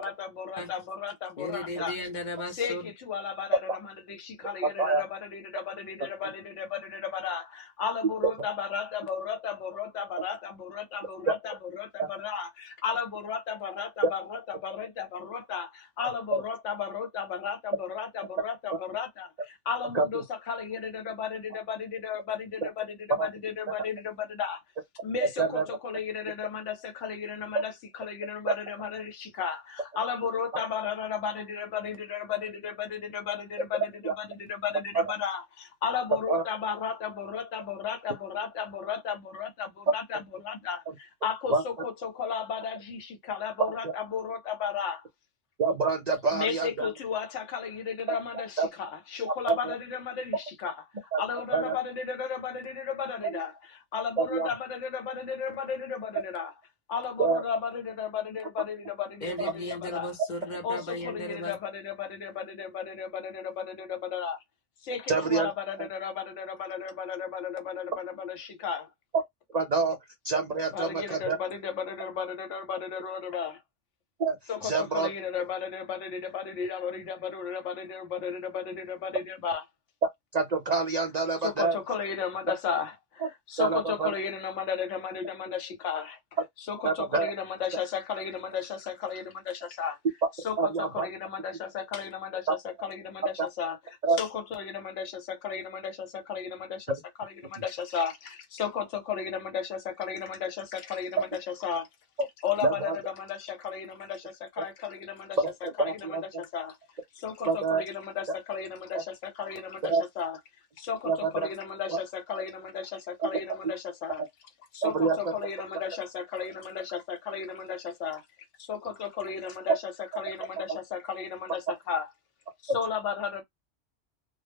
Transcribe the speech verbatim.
Borata, borata, borata, borata. Seke tu alabada da manda de shikala da bada da bada da bada da bada da bada. Ala borota barata borata borota barata borata borata borota bara. Ala borota barata barata barata barota. Ala borota barota barata borata borata borata. Ala bondo sakala da bada da bada da bada da bada da bada da bada da bada da. Meso koto kola da manda sakala da manda sikala da bada da manda shika. Ala borota barata bada da bada da bada da bada da bada da bada da bada da bada da bada. Ala borota barata borota borata borata borata borata borata borata. Akoso koto kola bada jishikala borata borota bara. Mexico to Atakala Yamada Shika, Shokola Bada Mada Shika, Alabora Bada Bada, Alabora Bada Bada Bada, Alabora So Soko chocolate and Amanda de Amanda de Manda Shika. Soko chocolate and Amanda Shasa, Kalina Manda Shasa, Kalina Manda Shasa. Soko chocolate and Amanda Shasa, Kalina Manda Shasa, Kalina Manda Shasa. Soko chocolate and Amanda Shasa, Kalina Manda Shasa, Kalina Manda Shasa, Kalina Manda Shasa. Soko chocolate and Amanda Shasa, Kalina Manda Shasa, Kalina Manda Shasa. Ola Manda de Manda Shakalina Manda Shasa, Kalina Manda Shasa, Kalina Manda Shasa. Soko chocolate and Amanda Shasa, Kalina Manda Shasa, Kalina Manda Shasa. Sokoto Kalina Mandashasa, Kalina Mandashasa, Kalina Mandashasa, Sokoto Kalina Mandashasa, Kalina Mandashasa, Kalina Mandashasa, Sokoto Kalina Mandashasa, Kalina Mandashasa, Kalina Mandasaka, Sola Barhada.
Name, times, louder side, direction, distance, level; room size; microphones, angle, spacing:
voice 1, 0.0-2.0 2.5-24.6 25.0-45.0 46.3-50.8 51.0-56.5 56.9-60.1 60.6-64.4 64.8-68.9 70.7-73.6 74.5-79.6 81.4-86.2 86.6-90.0 90.4-93.8 94.2-96.9 97.2-101.9 102.4-105.4 105.8-106.8 107.1-110.4 110.8-114.2 114.7-118.2 118.6-122.1 122.6-123.4, left 7 dB, 80° left, 1.0 m, -34 dB
voice 2, 1.4-2.9 59.2-61.6, left 1 dB, 45° left, 0.7 m, -36 dB
voice 3, 43.6-43.9 45.6-46.9 48.1-48.2 48.6-48.7 49.3-49.7 51.1-51.2 51.5-51.8 53.2-53.3 54.2-54.5 57.2-57.4 65.1-65.5 65.8-65.9 69.5-70.0 70.2-71.4 74.2-74.4 74.6-75.1 80.3-81.8 83.2-83.3 83.6-84.1 86.8-87.3 90.6-91.1 92.5-92.6 93.4-93.5 94.0-94.2 102.6-103.0 105.4-106.2 107.5-107.8 108.9-109.0 109.8-110.0 111.1-111.5 111.9-112.0 113.2-113.3 114.8-115.3 120.7-120.8, right 4 dB, 65° right, 0.4 m, -27 dB
2.2 x 2.0 x 3.3 m
omnidirectional pair, 1.2 m